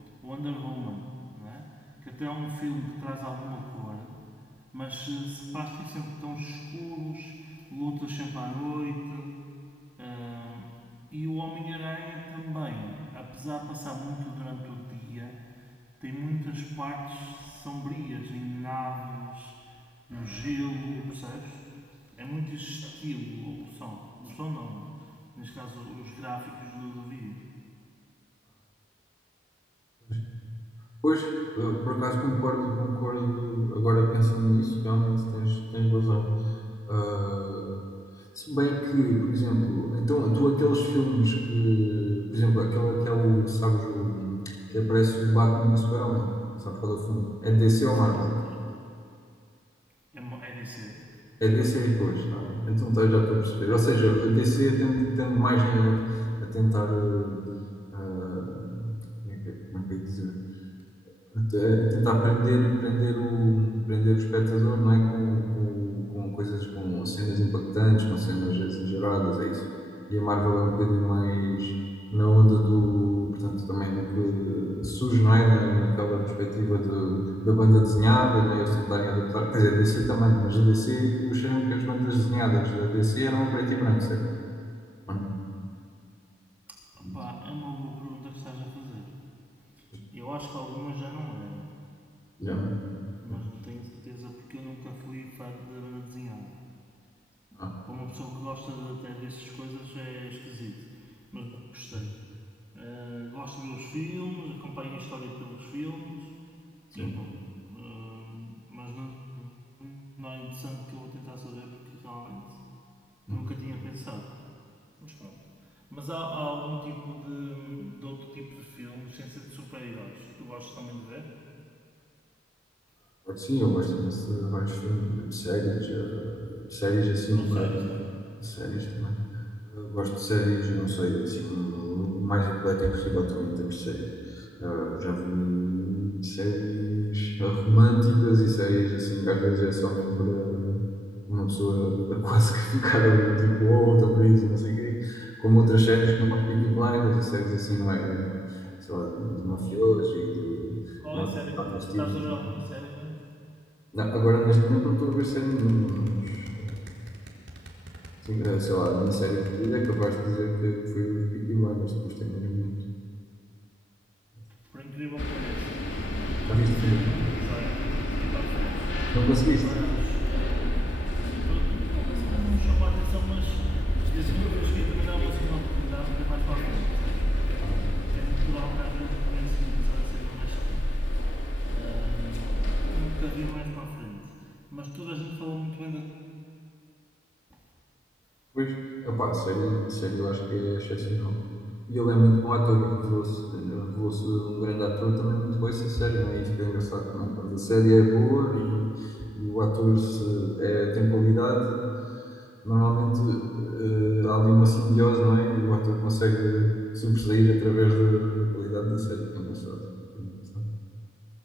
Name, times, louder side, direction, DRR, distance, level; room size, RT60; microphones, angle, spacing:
voice 1, 0.2-1.6 2.0-4.2 4.7-9.3 10.0-10.7 11.1-15.7 16.0-19.8 20.1-21.6 22.1-27.4 48.0-48.6 50.1-51.0 86.7-89.1 89.8-89.9 90.1-91.7 93.2-96.5 97.9-102.1 102.7-106.3 106.9-107.4 107.7-109.5 109.8-112.6 113.3-114.3 115.0-115.4 115.9-121.3 127.3-128.2 149.5-149.7 151.0-151.6 152.0-153.2 159.1-159.4 164.6-165.8 166.4-168.8 169.5-170.9 171.5-177.3 178.1-181.0 181.6-182.7 182.9-186.0 193.0-193.2, equal, 10° right, -2 dB, 3.2 m, -38 dB
voice 2, 31.5-36.3 36.9-37.7 38.4-46.3 46.7-48.3 51.4-57.5 57.9-60.4 61.3-69.6 70.1-71.7 72.1-84.2 85.1-85.3 87.0-87.2 92.4-92.8 93.3-93.4 97.6-97.7 101.9-102.0 107.0-107.2 113.3-113.4 123.3-127.8 128.4-129.3 129.7-140.8 141.3-152.2 153.9-156.8 158.3-162.8 166.5-167.1 169.1-169.7 174.3-174.4 177.6-178.0 181.7-181.8 188.5-188.8 189.0-191.4 191.9-201.8 202.1-202.2 202.6-209.8 210.1-210.7, equal, 20° left, -2 dB, 3.7 m, -24 dB
sound 1, 155.1-160.1, right 1 dB, 90° right, 4.4 m, -44 dB
sound 2, 165.2-183.5, equal, 80° left, 3.0 m, -27 dB
26.0 x 21.5 x 8.0 m, 2.3 s
head